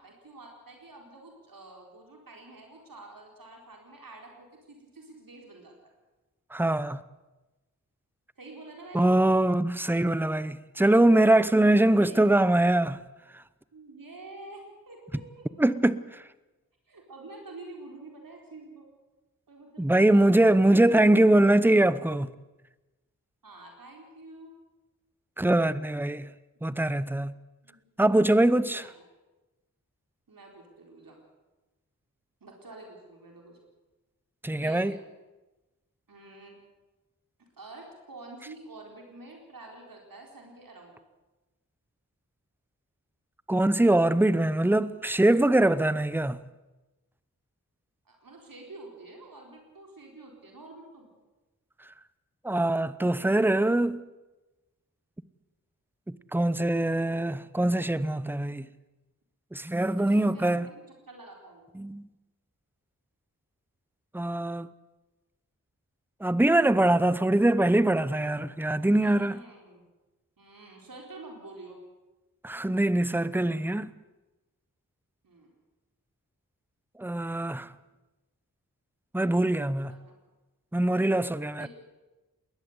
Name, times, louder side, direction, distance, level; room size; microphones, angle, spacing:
voice 1, 0.0-5.9 8.4-9.1 11.9-12.6 13.7-15.7 16.9-18.9 19.5-21.3 23.4-24.6 27.6-27.8 28.6-29.0 30.3-31.2 32.4-33.6 34.6-35.1 36.1-36.6 37.6-41.0 48.0-51.1 59.9-61.7 68.9-69.9 70.4-71.8 75.2-75.5 79.7-80.2 81.6-81.7, right 2 dB, 75° right, 4.2 m, -48 dB
voice 2, 6.5-7.0 8.9-13.0 15.6-16.0 19.8-22.3 25.4-26.3 26.6-27.3 28.0-28.8 34.4-34.9 43.5-46.4 52.4-54.0 56.3-58.7 59.5-60.7 61.8-62.1 64.1-64.7 66.2-69.4 72.4-73.9 77.0-77.7 79.1-79.9 80.7-81.7, right 1 dB, 5° right, 0.7 m, -23 dB
21.0 x 19.0 x 8.1 m
wide cardioid pair, 90°, 35 cm